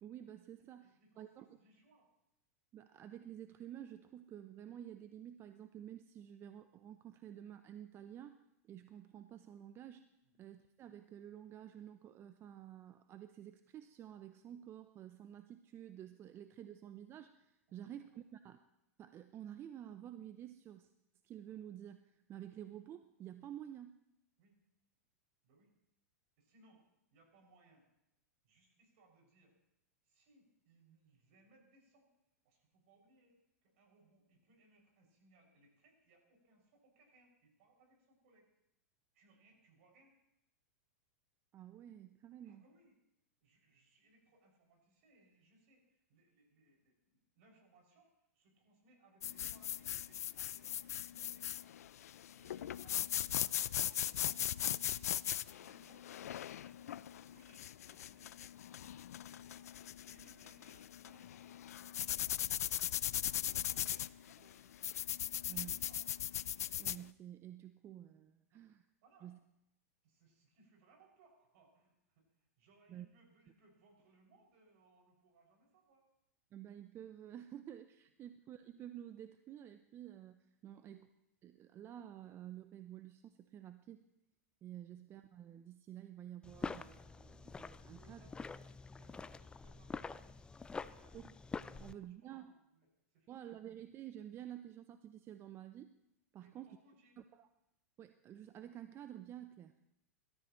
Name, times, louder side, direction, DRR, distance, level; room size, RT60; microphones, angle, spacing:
voice 1, 0.0-0.9 1.2-1.5 2.7-8.4 8.6-10.1 10.4-18.6 19.0-20.9 21.2-23.9 41.5-42.6 65.5-65.8 66.8-68.8 69.2-69.4 72.9-73.1 76.5-81.1 81.4-84.0 84.6-88.2 91.1-91.3 91.8-92.5 93.3-95.9 96.3-96.7 97.2-97.5 98.0-99.7, right 11 dB, 30° right, 10 dB, 0.6 m, -51 dB
voice 2, 0.8-2.1 10.2-10.4 17.7-18.2 24.4-24.6 25.4-25.7 26.4-26.8 27.1-27.9 28.4-29.6 30.0-32.1 32.4-38.5 39.1-40.2 42.4-43.0 43.4-51.7 52.4-54.4 54.7-55.2 55.6-59.7 60.1-61.4 61.9-62.9 64.3-64.8 65.4-66.0 68.5-68.6 69.0-69.3 70.0-76.1 80.7-81.0 84.8-85.0 87.8-91.2 91.7-92.0 92.2-93.4 96.4-97.2, right 2 dB, 60° right, 0 dB, 6.3 m, -69 dB
sound 1, 49.2-67.0, left 11 dB, 80° left, 0.4 m, -39 dB
sound 2, 86.4-91.9, left 4 dB, 10° left, 0.4 m, -46 dB
24.0 x 13.5 x 3.1 m, 0.84 s
hypercardioid pair, 115°, 8 cm